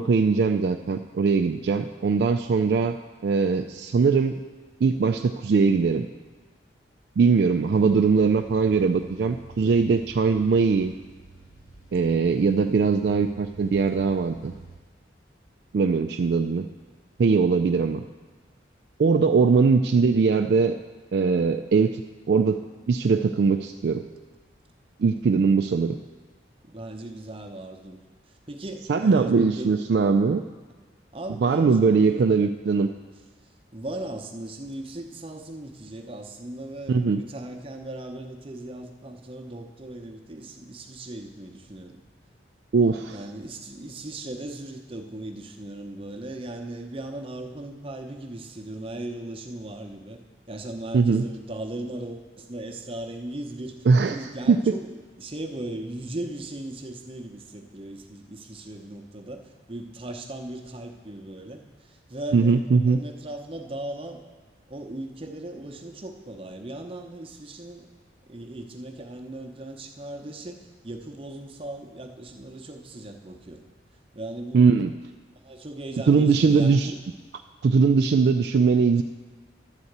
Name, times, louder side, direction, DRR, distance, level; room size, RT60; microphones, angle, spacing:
voice 1, 0.0-3.0 3.2-4.4 4.8-6.1 7.2-10.9 11.9-14.5 15.7-16.7 17.2-18.0 19.0-20.8 21.1-22.0 22.3-22.6 22.9-24.0 25.0-26.0 28.9-30.4 31.4-32.9 36.9-37.2 42.7-43.2 50.9-51.2 53.9-54.2 54.5-54.6 62.3-63.0 74.5-74.9 76.1-76.9 77.6-79.0, right 5 dB, 60° right, 6 dB, 0.3 m, -21 dB
sound 1, 7.6-14.8, right 4 dB, 50° left, 2.0 m, -48 dB
voice 2, 26.6-29.7 31.1-32.2 33.7-42.0 43.1-50.2 50.5-53.8 54.0-64.2 64.7-67.9 68.3-73.6 74.1-74.7 75.4-77.0 77.9-78.1, right 1 dB, 30° right, 2 dB, 0.8 m, -38 dB
11.5 x 4.2 x 8.0 m, 1.3 s
head